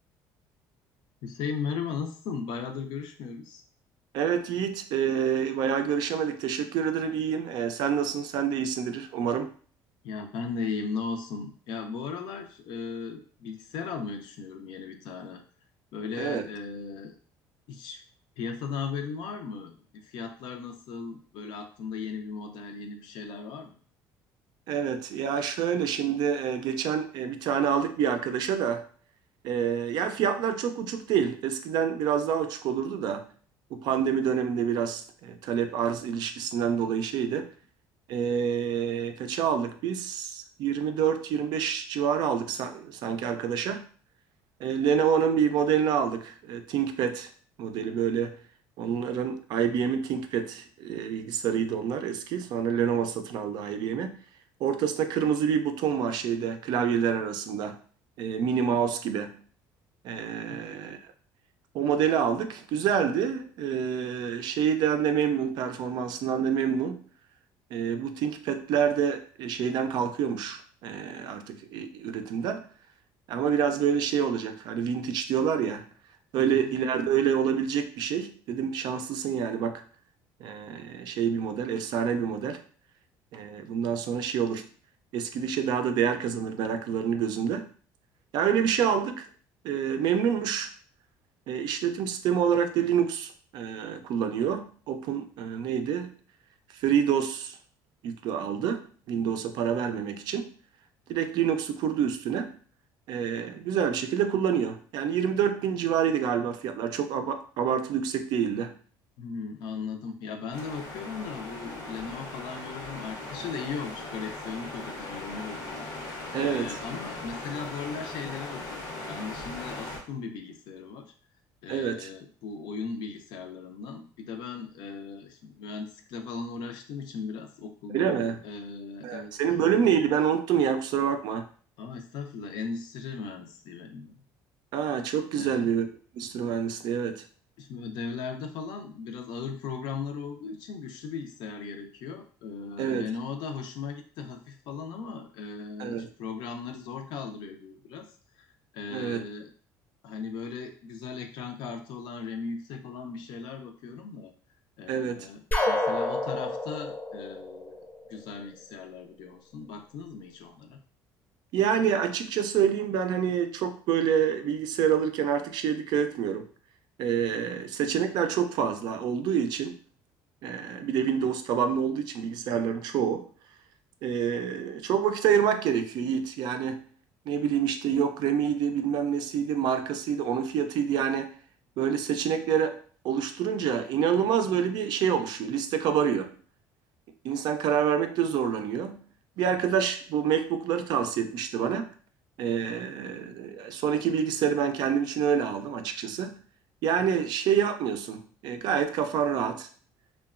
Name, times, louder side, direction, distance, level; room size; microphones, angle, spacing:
voice 1, 1.2-3.6 10.0-15.4 15.9-17.2 17.7-18.0 18.4-23.8 60.5-60.6 76.4-76.7 109.2-121.1 121.6-129.6 131.8-134.2 135.4-135.7 137.6-148.1 148.7-149.5 150.0-154.3 154.8-157.8 158.1-160.8, left 5 dB, 70° left, 0.5 m, -37 dB
voice 2, 4.1-9.5 16.2-16.4 24.7-28.8 29.4-33.3 33.7-37.5 38.1-43.9 44.6-47.3 47.6-48.4 48.8-54.2 54.6-57.8 58.2-59.4 60.0-61.0 61.7-67.0 67.7-72.7 73.3-75.9 76.3-79.8 80.4-82.6 83.3-84.7 85.1-87.7 88.3-89.3 89.6-90.7 91.5-96.1 96.7-97.6 98.0-100.5 101.1-102.6 103.1-108.7 116.3-116.7 121.7-122.1 127.9-128.4 129.0-131.5 134.7-135.9 136.1-137.3 142.8-143.1 145.8-146.1 148.9-149.2 154.9-155.3 161.5-166.5 167.0-169.8 170.4-173.3 174.0-176.9 177.3-181.4 181.8-182.8 183.0-186.4 187.2-189.0 189.4-191.9 192.4-196.4 196.8-199.7, right 8 dB, 65° right, 0.4 m, -27 dB
sound 1, 110.5-120.0, left 2 dB, 85° left, 1.0 m, -39 dB
sound 2, 155.5-158.3, left 1 dB, 20° left, 0.6 m, -29 dB
2.8 x 2.2 x 2.4 m
cardioid pair, 130°, 8 cm